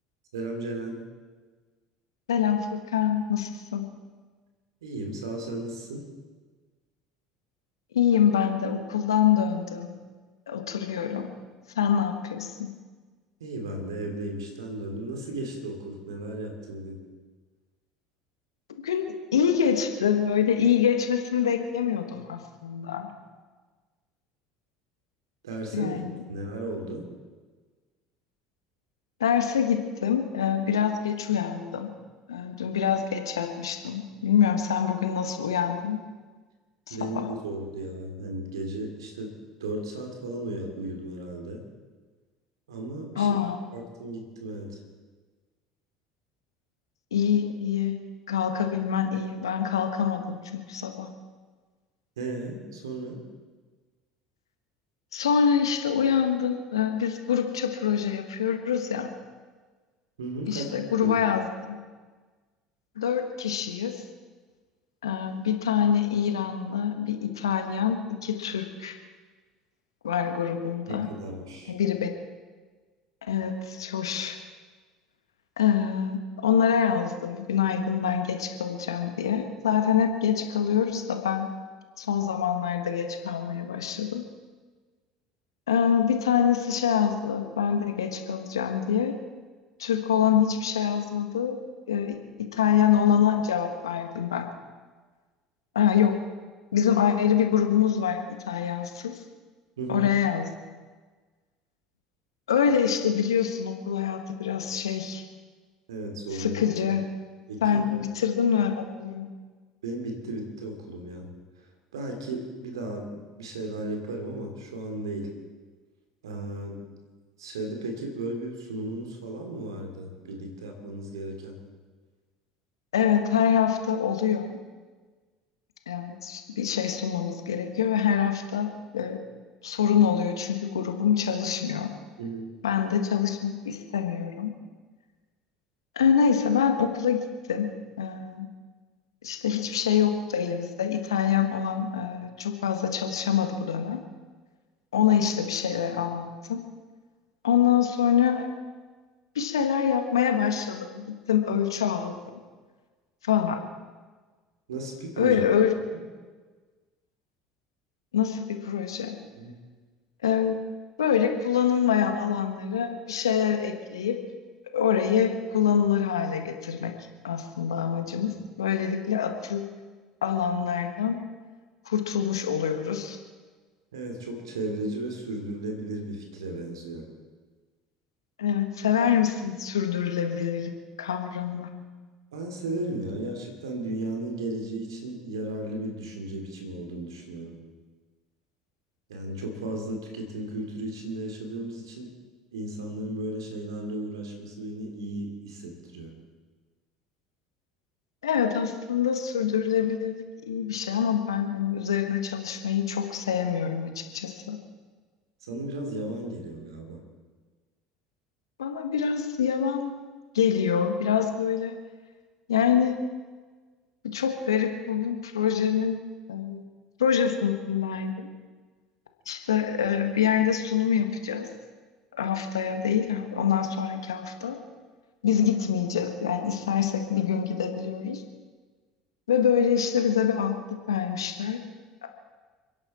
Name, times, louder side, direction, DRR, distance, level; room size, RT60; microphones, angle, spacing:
voice 1, 0.3-1.0 4.8-6.0 13.4-17.0 25.4-26.0 26.3-27.1 36.9-39.3 39.6-41.6 42.7-43.3 43.7-44.8 52.2-53.2 60.2-60.7 61.0-61.1 70.9-71.7 99.8-100.1 105.9-106.6 107.5-107.8 109.8-111.3 111.9-115.3 116.2-116.8 117.4-121.6 132.2-132.5 154.7-155.4 155.9-156.0 159.4-159.5 173.9-177.1 182.3-187.6 189.1-192.1 192.5-196.1 205.4-207.0, right 2 dB, 80° right, 3 dB, 3.0 m, -35 dB
voice 2, 2.3-3.8 7.9-10.0 10.5-11.3 11.7-12.7 18.8-23.1 25.7-26.2 29.2-31.9 32.3-36.0 36.9-37.3 43.1-43.6 47.1-47.9 48.3-51.1 55.1-59.1 60.5-61.8 63.0-63.9 65.0-69.0 70.0-71.1 71.7-72.1 73.3-74.4 75.6-81.5 82.0-84.2 85.7-89.1 89.8-91.6 91.9-94.5 95.7-96.1 96.7-99.2 99.9-100.5 102.5-105.2 106.3-107.0 107.6-109.3 122.9-124.6 125.9-129.2 129.6-131.9 132.6-134.5 135.9-137.2 137.5-137.7 138.0-138.5 139.2-144.0 144.9-146.6 147.4-148.5 149.3-152.2 153.2-153.6 155.2-155.7 158.1-159.1 160.2-160.6 161.0-164.2 164.7-166.9 167.2-169.6 170.2-171.2 171.8-173.2 178.4-180.7 181.0-181.7 198.2-204.6 208.6-209.9 210.3-211.7 212.5-213.0 214.0-216.0 216.3-216.6 217.0-218.3 219.3-221.5 222.2-224.5 225.2-228.2 229.3-231.6 232.0-232.1, left 8 dB, 80° left, 6 dB, 1.6 m, -25 dB
30.0 x 11.0 x 4.4 m, 1.4 s
figure-of-eight pair, 65°, 2 cm